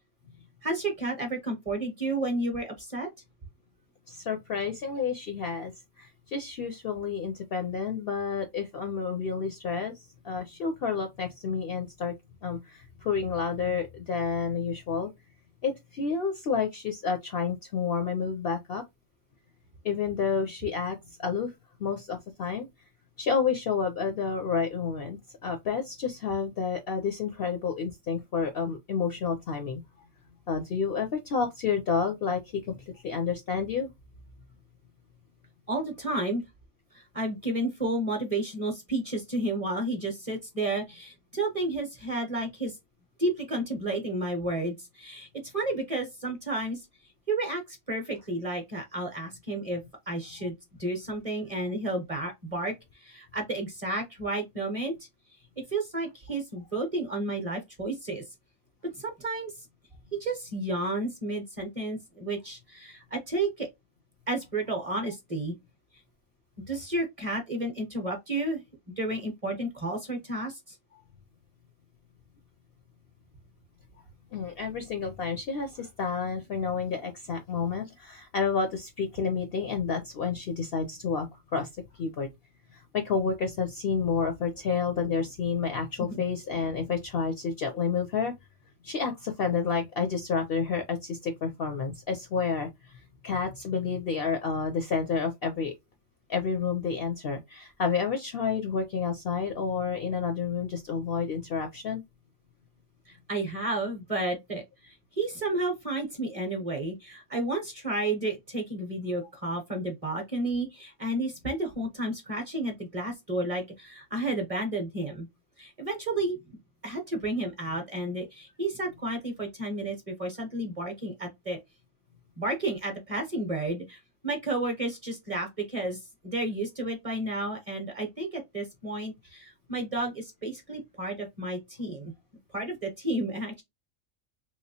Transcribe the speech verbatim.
Has your cat ever comforted you when you were upset? Surprisingly, she has. She's usually independent, but if I'm really stressed, uh, she'll curl up next to me and start um, purring louder than usual. It feels like she's uh, trying to warm my mood back up, even though she acts aloof most of the time. She always shows up at the right moments. Uh, pets just have that uh, this incredible instinct for um, emotional timing. Uh, do you ever talk to your dog like he completely understands you? All the time. I've given full motivational speeches to him while he just sits there, tilting his head like he's deeply contemplating my words. It's funny because sometimes he reacts perfectly, like uh, I'll ask him if I should do something and he'll bar- bark at the exact right moment. It feels like he's voting on my life choices. But sometimes he just yawns mid sentence, which I take as brutal honesty. Does your cat even interrupt you during important calls or tasks? Mm, every single time. She has this talent for knowing the exact moment I'm about to speak in a meeting, and that's when she decides to walk across the keyboard. My coworkers have seen more of her tail than they're seeing my actual face, and if I try to gently move her, she acts offended like I disrupted her artistic performance. I swear, cats believe they are uh, the center of every every room they enter. Have you ever tried working outside or in another room just to avoid interruption? I have, but he somehow finds me anyway. I once tried taking a video call from the balcony, and he spent the whole time scratching at the glass door like I had abandoned him. Eventually, I had to bring him out, and he sat quietly for ten minutes before suddenly barking at the barking at a passing bird. My coworkers just laugh because they're used to it by now, and I think at this point, my dog is basically part of my team, part of the team, actually.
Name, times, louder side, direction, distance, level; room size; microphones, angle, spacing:
voice 1, 0.6-3.1 35.7-36.4 36.9-42.7 43.2-46.9 47.3-49.8 50.1-50.5 50.8-54.9 55.7-58.2 58.9-59.5 60.1-63.7 64.3-65.6 66.7-68.6 69.0-70.7 86.0-86.2 103.1-115.3 115.6-116.6 116.8-121.6 122.4-132.1 132.5-133.6, right 2 dB, 30° right, 0.8 m, -32 dB
voice 2, 4.1-5.7 6.0-9.9 10.2-12.1 12.4-15.1 15.6-18.8 19.8-21.5 21.8-22.7 23.2-29.8 30.5-33.9 74.3-81.3 81.5-81.7 81.9-82.3 82.7-88.3 88.8-95.7 96.3-102.0, left 5 dB, 65° left, 0.6 m, -30 dB
3.1 x 2.9 x 2.7 m
omnidirectional pair, 1.4 m